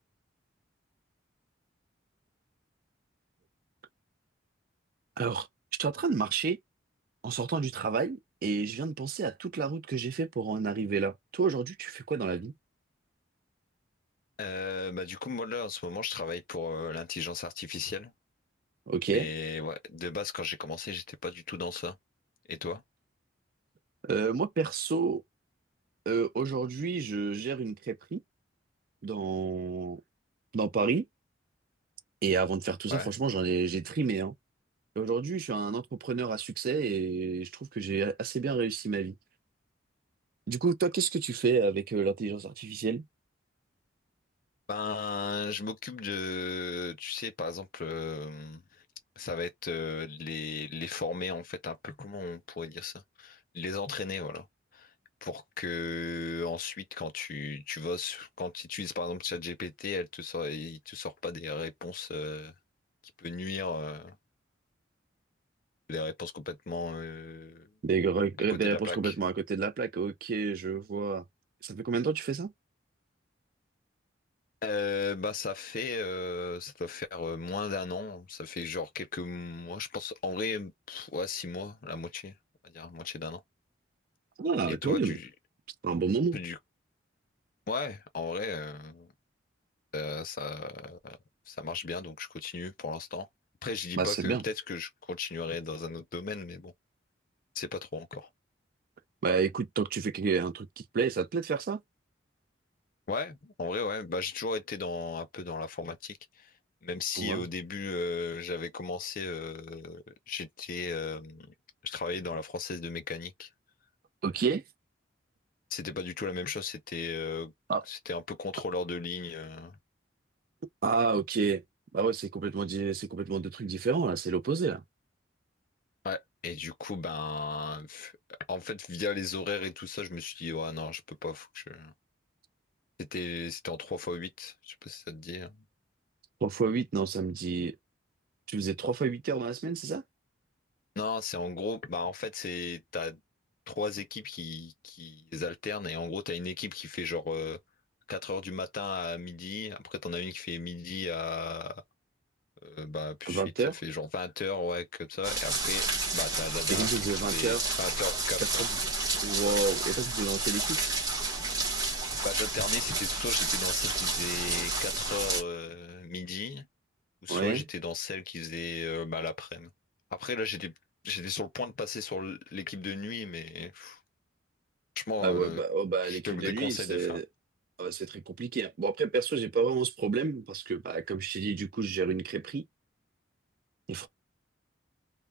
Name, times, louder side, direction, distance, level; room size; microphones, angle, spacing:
voice 1, 5.2-5.5 5.8-6.6 7.2-12.5 18.9-19.3 24.0-25.2 26.1-28.2 29.0-30.0 30.5-31.0 32.2-34.3 35.0-39.1 40.5-43.0 67.8-71.2 71.6-72.5 84.4-85.2 85.8-86.4 93.9-94.4 99.2-100.7 100.9-101.8 107.2-107.4 114.2-114.6 117.7-117.8 120.8-121.6 121.9-124.8 136.4-137.7 138.5-140.0 153.3-153.7 156.7-157.6 158.4-158.7 159.2-160.8 167.3-167.6 175.2-177.2 177.8-182.6 183.9-184.1, right 5 dB, 50° right, 0.3 m, -30 dB
voice 2, 14.4-18.1 19.1-22.0 22.5-22.8 32.9-33.1 44.7-48.6 49.2-54.5 54.7-54.9 55.2-62.5 63.2-64.2 65.9-67.7 68.5-69.1 74.6-82.4 82.6-83.4 84.7-85.3 86.3-86.6 87.7-89.1 89.9-91.2 91.5-93.3 93.6-96.7 97.6-98.3 103.1-106.5 106.8-111.5 111.8-113.5 115.7-117.5 117.9-119.8 126.0-128.1 128.5-131.9 133.0-135.6 141.0-143.2 143.7-147.6 148.1-151.8 152.6-153.4 153.7-155.9 156.1-158.6 162.2-166.7 167.2-169.7 170.1-170.7 171.0-174.0 175.0-175.6 176.0-177.2, left 4 dB, 50° left, 0.5 m, -36 dB
sound 1, 155.2-165.4, right 3 dB, 20° right, 0.8 m, -30 dB
2.2 x 2.0 x 3.4 m
head